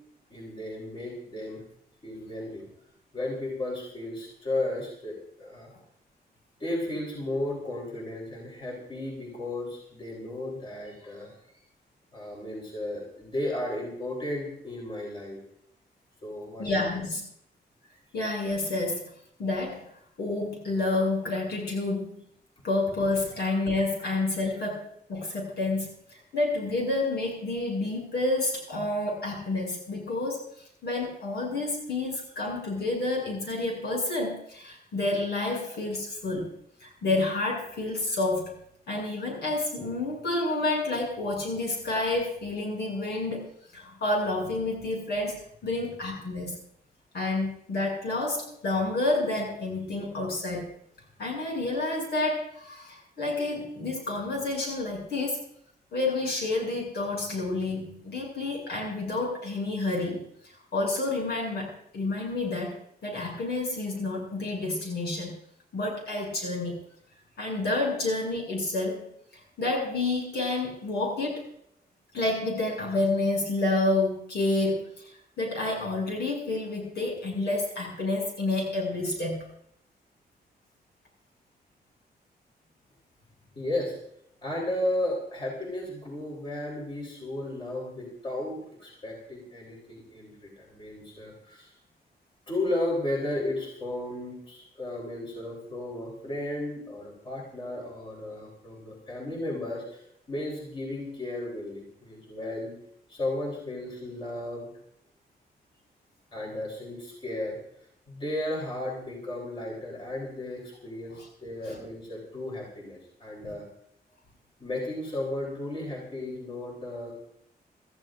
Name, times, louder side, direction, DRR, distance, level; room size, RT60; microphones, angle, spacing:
voice 1, 0.3-1.6 2.0-2.7 3.1-5.7 6.6-11.3 12.1-15.4 16.2-16.8 83.5-83.9 84.4-91.7 92.5-102.7 103.1-104.7 106.3-107.6 108.1-113.6 114.6-117.1, left 1 dB, 30° left, -2 dB, 4.1 m, -34 dB
voice 2, 16.6-17.2 18.1-19.1 19.4-19.9 20.2-22.2 22.6-30.5 30.8-36.5 36.8-38.6 38.9-43.5 43.7-46.6 47.1-50.7 51.2-55.4 55.9-60.2 60.7-62.8 63.0-65.3 65.7-66.8 67.4-69.1 69.3-71.5 72.1-75.1 75.4-79.5 111.2-111.3 111.7-111.8, left 2 dB, 75° left, -1 dB, 7.7 m, -29 dB
28.0 x 14.5 x 2.6 m, 0.70 s
wide cardioid pair, 170°, 17 cm